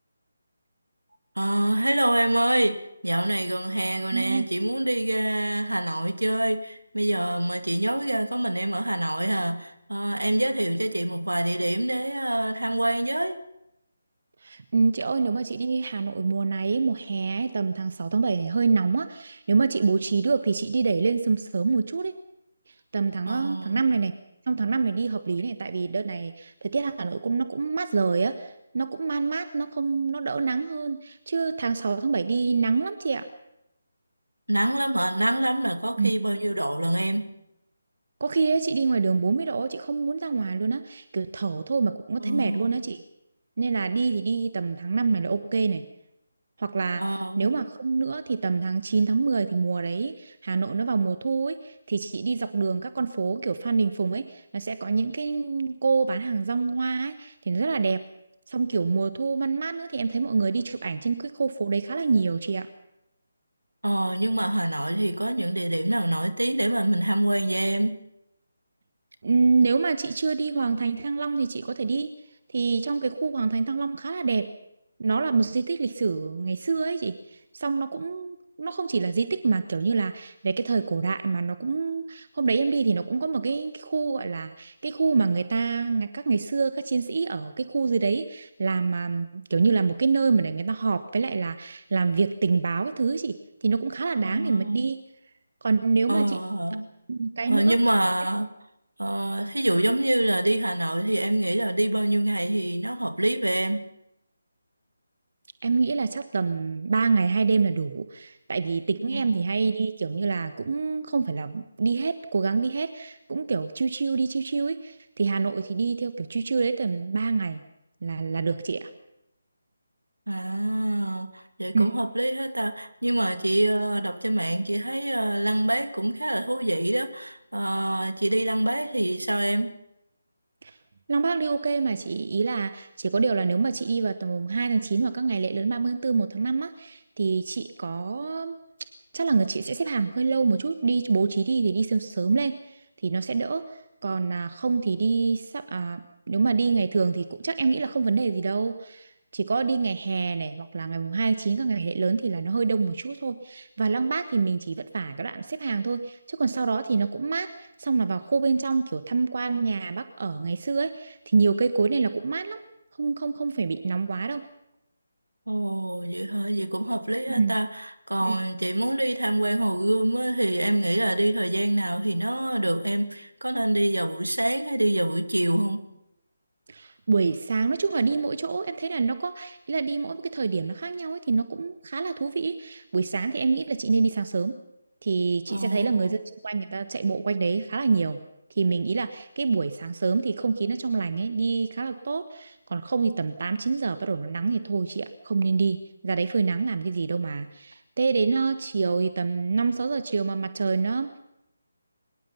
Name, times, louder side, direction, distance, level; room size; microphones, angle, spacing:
voice 1, 1.4-13.4 23.3-23.8 34.5-37.3 42.2-42.8 47.0-47.5 63.8-68.0 94.2-94.9 96.1-96.9 97.5-98.5 99.0-103.8 109.1-109.3 120.3-129.8 165.5-175.9 185.5-186.2, right 1 dB, 85° right, 2.3 m, -26 dB
voice 2, 4.1-4.4 14.4-22.1 22.9-24.1 24.5-33.2 36.0-36.1 38.2-43.0 43.6-45.8 46.6-58.0 58.5-62.7 69.2-72.1 72.5-74.5 75.0-95.0 95.6-96.4 97.1-97.8 105.6-117.6 118.0-118.9 121.7-121.9 130.6-130.8 131.1-138.5 139.1-162.6 163.0-164.4 167.4-167.6 168.3-168.4 176.7-184.5 185.0-186.2 186.4-188.2 188.6-201.1, right 4 dB, 50° right, 1.3 m, -26 dB
24.5 x 21.5 x 5.7 m
figure-of-eight pair, 150°, 0 cm